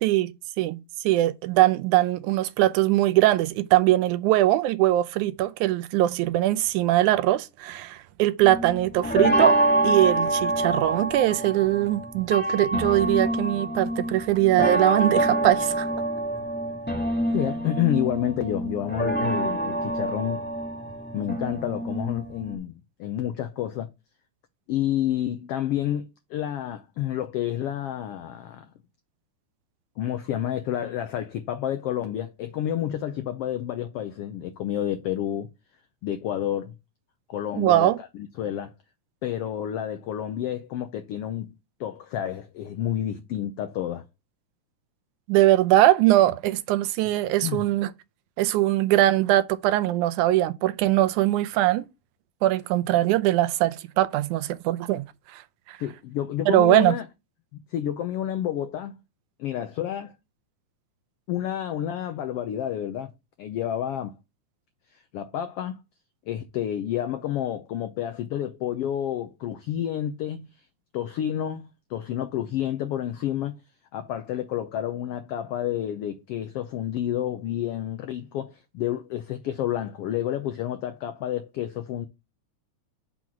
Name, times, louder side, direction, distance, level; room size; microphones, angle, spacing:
voice 1, 0.0-0.8 1.0-9.6 9.8-15.9 37.6-38.0 45.3-47.9 48.4-51.9 52.4-55.0 55.3-55.4 55.7-55.8 56.5-56.9, right 15 dB, 85° right, 2.0 m, -21 dB
sound 1, 8.4-22.6, right 1 dB, 5° left, 1.9 m, -26 dB
voice 2, 17.3-20.5 21.1-23.9 24.7-28.7 30.0-35.5 36.0-36.7 37.3-38.7 39.2-41.5 41.8-44.0 47.4-47.7 55.8-57.1 57.5-59.0 59.4-60.1 61.3-63.1 63.4-64.2 64.9-65.8 66.3-70.5 70.9-73.5 73.9-82.1, left 11 dB, 90° left, 1.3 m, -29 dB
6.1 x 3.9 x 6.0 m
omnidirectional pair, 3.5 m